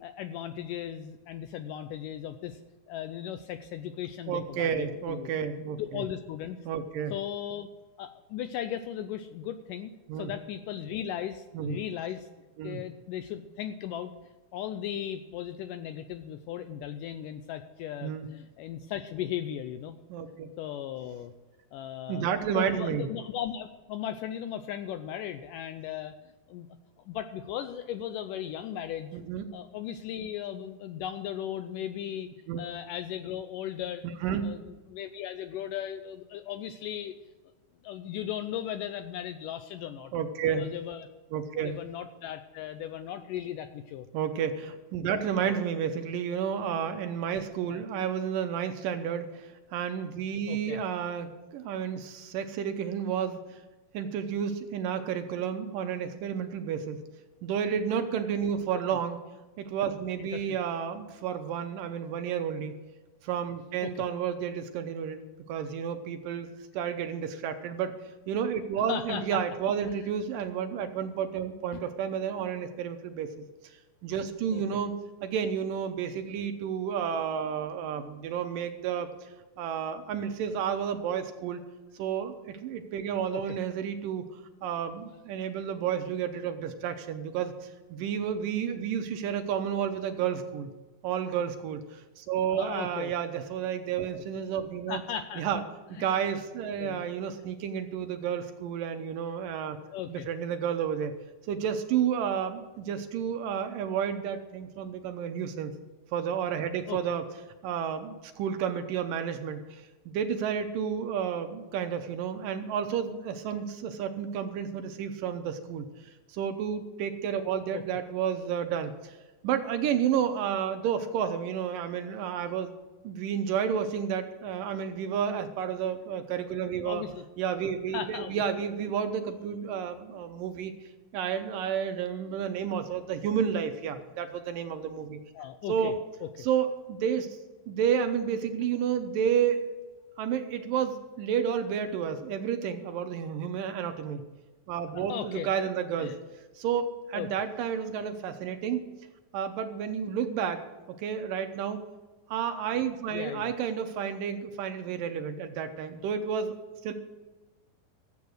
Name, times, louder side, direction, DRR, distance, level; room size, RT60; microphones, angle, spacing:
voice 1, 0.0-2.6 2.9-5.3 5.8-6.6 7.1-7.7 8.0-9.9 10.2-12.3 12.6-14.1 14.5-20.0 20.6-21.3 21.7-22.3 22.5-26.2 26.5-26.7 27.1-29.2 29.5-32.3 32.6-34.0 34.4-37.1 37.8-40.1 40.6-41.1 41.6-44.1 45.3-45.6 47.7-47.8 50.5-50.8 60.2-60.6 63.8-64.0 68.9-69.4 69.8-69.9 71.7-71.8 74.5-74.8 83.3-83.6 92.5-93.1 94.1-94.2 94.9-95.4 95.9-96.2 96.8-97.0 99.9-100.3 106.9-107.0 117.7-117.8 126.9-127.2 127.9-128.4 135.4-135.9 136.2-136.3 144.9-145.7 146.0-146.2 147.1-147.3 153.1-153.5, left 10 dB, 80° left, 9 dB, 2.0 m, -37 dB
voice 2, 4.3-6.1 6.7-7.1 10.1-10.3 11.5-11.8 12.6-12.8 18.0-18.3 20.1-20.5 22.1-23.1 29.1-29.4 32.5-32.6 34.2-34.5 40.1-40.7 41.3-41.8 44.1-53.4 53.9-57.0 57.4-59.2 59.6-62.7 63.2-65.2 65.5-67.9 68.3-73.5 74.0-74.9 75.2-79.1 79.6-81.6 82.0-84.2 84.6-90.7 91.0-95.0 95.4-95.6 95.9-99.8 100.1-101.1 101.5-105.7 106.1-107.3 107.6-115.9 116.3-119.2 119.4-122.7 123.0-127.0 127.4-130.7 131.1-135.2 135.7-135.9 136.4-137.4 137.7-139.7 140.2-144.2 144.7-146.2 146.6-148.8 149.3-150.6 151.0-151.8 152.3-156.5 156.8-156.9, right 8 dB, 80° right, 7 dB, 2.3 m, -31 dB
13.0 x 8.3 x 6.3 m, 1.2 s
omnidirectional pair, 4.1 m